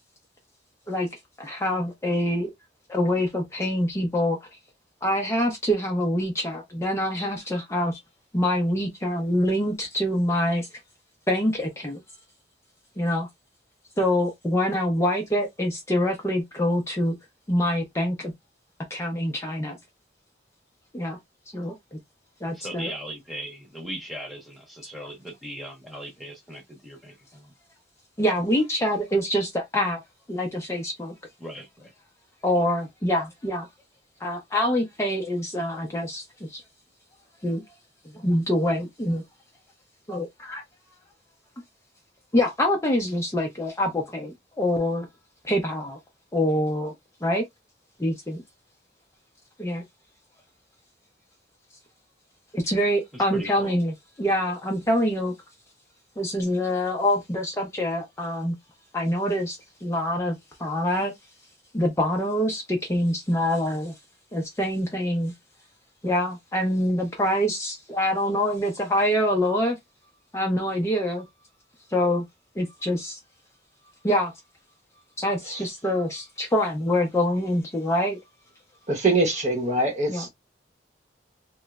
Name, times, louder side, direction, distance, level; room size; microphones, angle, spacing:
voice 1, 0.9-2.5 2.9-4.5 5.0-8.0 8.3-10.7 11.3-12.0 13.0-13.3 14.0-17.1 17.5-18.3 18.9-19.8 20.9-21.2 21.5-22.0 22.4-22.9 28.2-30.0 30.3-31.1 32.4-33.7 34.2-36.6 37.4-37.6 38.1-39.2 40.1-40.6 42.3-45.1 45.4-46.0 46.3-46.9 47.2-47.4 48.0-48.4 49.6-49.8 52.5-55.3 56.2-58.6 58.9-61.1 61.7-63.9 64.3-65.3 66.0-69.8 70.3-71.2 71.9-72.2 72.6-73.2 74.0-74.3 75.2-78.2 80.1-80.2, left 1 dB, 15° left, 0.5 m, -25 dB
voice 2, 22.5-27.5 31.4-31.9 53.1-53.8, right 1 dB, ahead, 1.0 m, -39 dB
voice 3, 78.9-80.3, right 2 dB, 40° right, 0.9 m, -23 dB
3.0 x 2.1 x 2.3 m
head